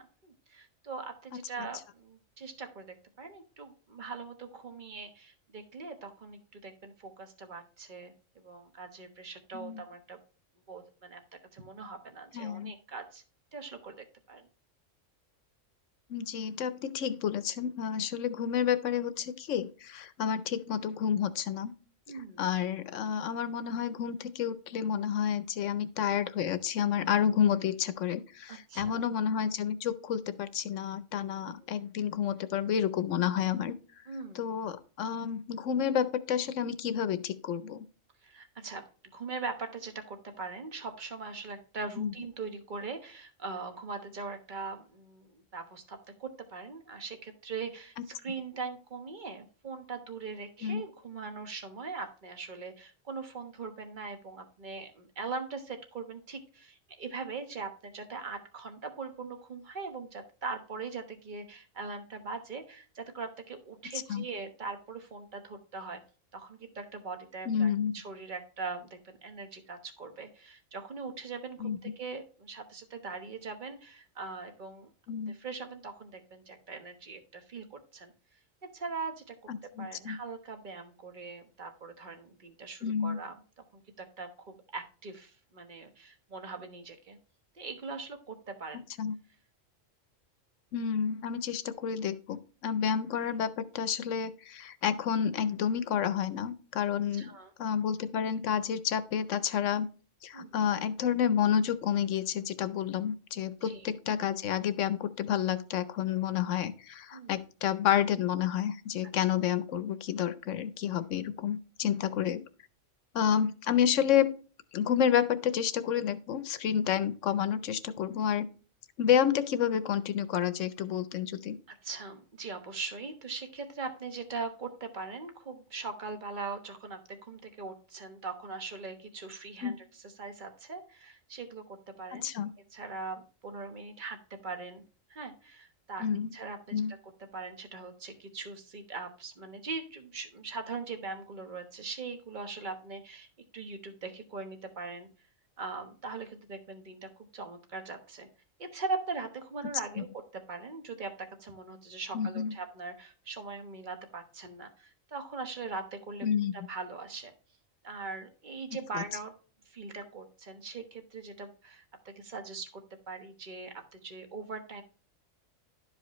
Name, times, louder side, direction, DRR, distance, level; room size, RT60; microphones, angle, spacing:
voice 1, 0.0-10.2 10.7-11.2 11.5-13.2 13.5-14.5 22.1-22.5 28.5-29.0 31.4-31.5 34.1-34.5 38.2-38.8 39.1-66.0 66.3-74.9 75.3-78.1 78.7-79.5 79.8-83.4 83.7-87.2 87.5-88.8 94.9-95.0 97.1-97.5 100.3-100.6 103.6-103.9 107.1-107.4 121.7-132.4 132.7-134.2 134.4-134.8 135.1-136.1 136.3-136.8 137.3-145.1 145.6-148.3 148.6-150.1 150.3-151.1 151.4-156.3 156.5-157.3 157.8-159.3 159.6-164.8, right 4 dB, 40° right, 7 dB, 1.3 m, -41 dB
voice 2, 12.3-12.7 16.1-21.7 22.4-33.7 34.3-37.8 42.0-42.1 50.6-50.8 64.1-64.2 67.5-67.9 71.6-71.8 75.1-75.3 79.5-80.2 82.8-83.2 89.0-89.2 90.7-97.3 97.6-99.9 100.2-112.4 113.1-114.3 114.7-118.5 119.0-121.6 129.6-129.8 132.1-132.5 136.0-136.3 136.7-136.9 150.0-150.1 152.1-152.5 156.2-156.5 158.9-159.0, left 8 dB, 70° left, 13 dB, 1.1 m, -30 dB
11.5 x 5.0 x 3.0 m, 0.37 s
omnidirectional pair, 1.3 m